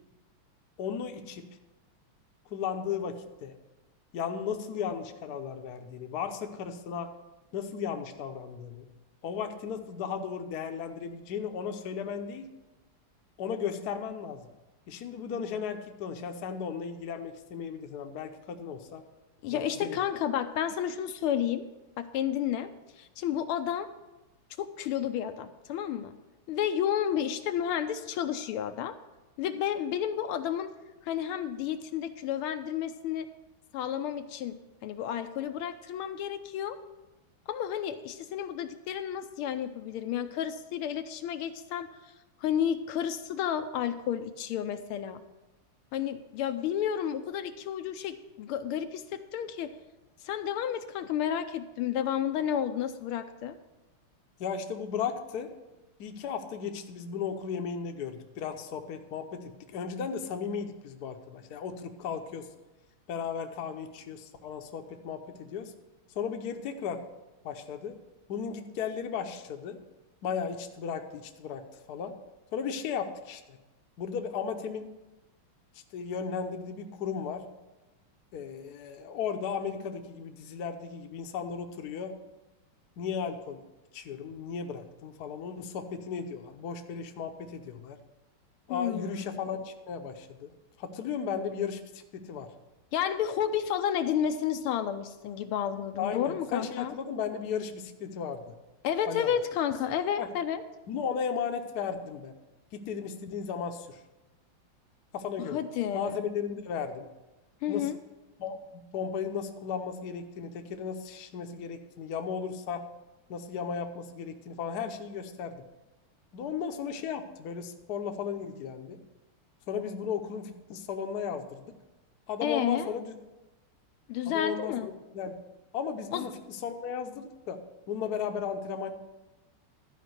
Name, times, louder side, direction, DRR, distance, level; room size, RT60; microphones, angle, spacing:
voice 1, 0.8-1.5 2.5-3.5 4.1-7.1 7.5-8.8 9.2-12.5 13.4-14.4 14.9-19.0 19.5-20.0 54.4-55.5 56.0-62.5 63.1-65.7 66.1-67.0 67.4-68.0 68.3-69.8 70.2-71.6 71.9-72.1 72.5-73.6 74.0-74.9 75.9-77.4 78.3-82.1 83.0-83.6 83.9-88.0 88.7-90.5 90.8-92.5 96.0-98.4 99.1-99.3 100.2-100.3 100.9-102.3 102.7-104.0 105.1-105.6 105.9-107.1 107.7-107.9 108.4-112.8 113.3-115.6 116.3-119.0 119.7-121.7 122.3-123.2 124.3-125.3 125.7-127.6 127.9-128.9, left 7 dB, 60° left, 6 dB, 1.1 m, -35 dB
voice 2, 19.4-21.6 22.0-22.7 23.0-23.9 24.6-26.1 26.5-28.9 29.4-30.7 31.0-33.3 33.7-34.5 34.8-36.8 37.5-41.9 42.4-45.2 45.9-49.7 50.2-53.6 88.7-89.4 92.9-96.9 98.8-100.6 105.5-106.2 107.6-108.0 122.4-123.0 124.1-124.9 126.1-126.3, left 9 dB, 80° left, 9 dB, 1.5 m, -31 dB
12.5 x 5.0 x 7.8 m, 1.1 s
omnidirectional pair, 2.4 m